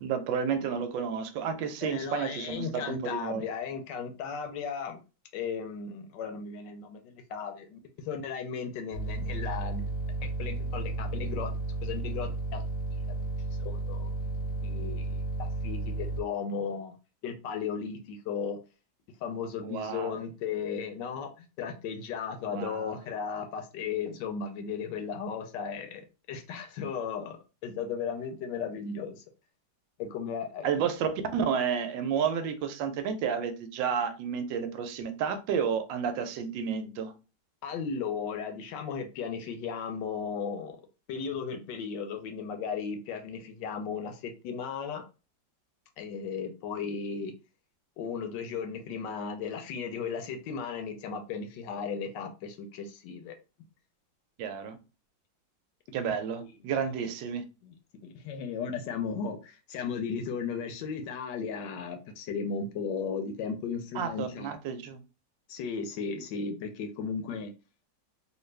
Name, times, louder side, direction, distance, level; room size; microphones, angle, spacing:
voice 1, 0.0-3.4 19.6-20.2 22.5-23.0 30.6-37.1 54.4-54.8 55.9-57.4 63.9-65.0, right 7 dB, 80° right, 1.3 m, -31 dB
voice 2, 1.8-5.0 5.3-7.8 8.1-9.8 10.4-11.5 11.8-12.6 12.9-13.3 13.6-14.1 14.6-15.2 15.6-16.9 17.2-18.6 19.2-29.2 30.0-30.7 37.6-40.8 41.1-45.0 46.0-47.3 48.0-53.3 56.4-56.5 57.6-57.8 58.0-64.5 65.5-67.5, left 6 dB, 75° left, 1.2 m, -35 dB
sound 1, 8.9-16.2, right 2 dB, 60° left, 0.9 m, -33 dB
3.3 x 2.4 x 3.2 m
omnidirectional pair, 2.0 m